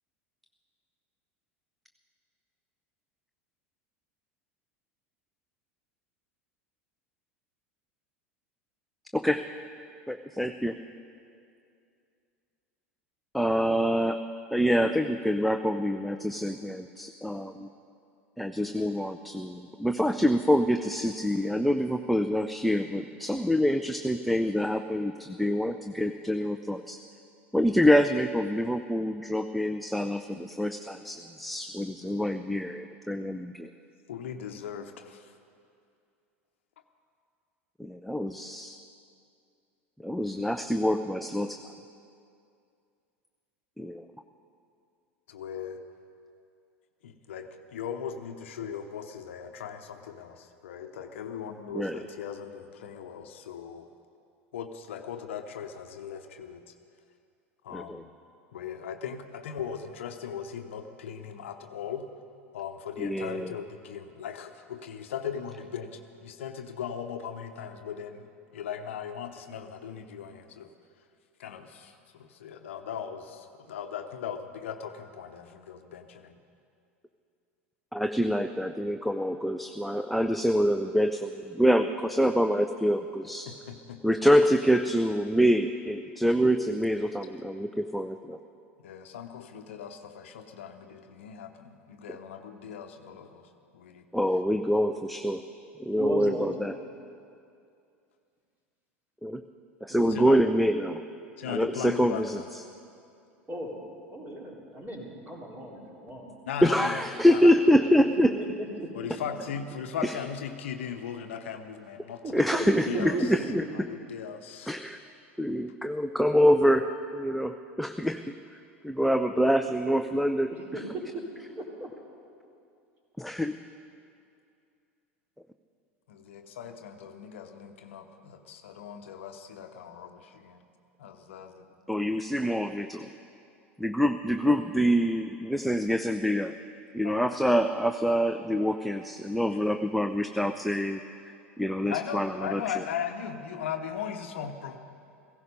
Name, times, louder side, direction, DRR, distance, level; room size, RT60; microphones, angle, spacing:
voice 1, 9.1-9.4 10.1-10.7 13.3-14.2 14.5-17.7 18.4-27.0 27.5-33.7 37.8-38.8 40.0-41.6 43.8-44.0 51.7-52.0 57.7-58.0 63.0-63.5 77.9-83.5 84.0-88.4 94.1-95.4 95.8-96.8 99.2-99.4 99.8-101.0 101.5-102.4 106.6-108.3 110.0-110.1 112.3-113.6 114.7-115.0 115.4-116.9 117.1-118.2 118.8-120.5 123.2-123.5 131.9-133.1 133.8-136.5 136.9-141.0 141.6-142.6, equal, ahead, 6 dB, 0.5 m, -26 dB
voice 2, 34.1-35.3 45.3-45.8 47.0-53.9 54.5-56.7 57.6-58.1 58.5-62.1 62.5-68.3 68.5-70.7 71.4-76.4 83.5-84.0 88.8-94.0 100.1-100.4 101.4-102.5 106.4-107.0 107.3-107.5 108.9-113.3 113.7-114.8 126.1-130.6 131.0-131.7 137.0-137.2 139.5-139.6 140.4-140.5 141.9-144.8, left 8 dB, 65° left, 7 dB, 0.9 m, -38 dB
voice 3, 96.0-96.5 99.9-100.2 103.5-103.8 104.1-106.3 108.4-109.1 112.2-112.4 112.7-113.7 120.5-121.2 121.6-121.9, right 1 dB, 25° right, -2 dB, 3.7 m, -35 dB
16.5 x 16.0 x 5.3 m, 2.5 s
figure-of-eight pair, 80°, 7 cm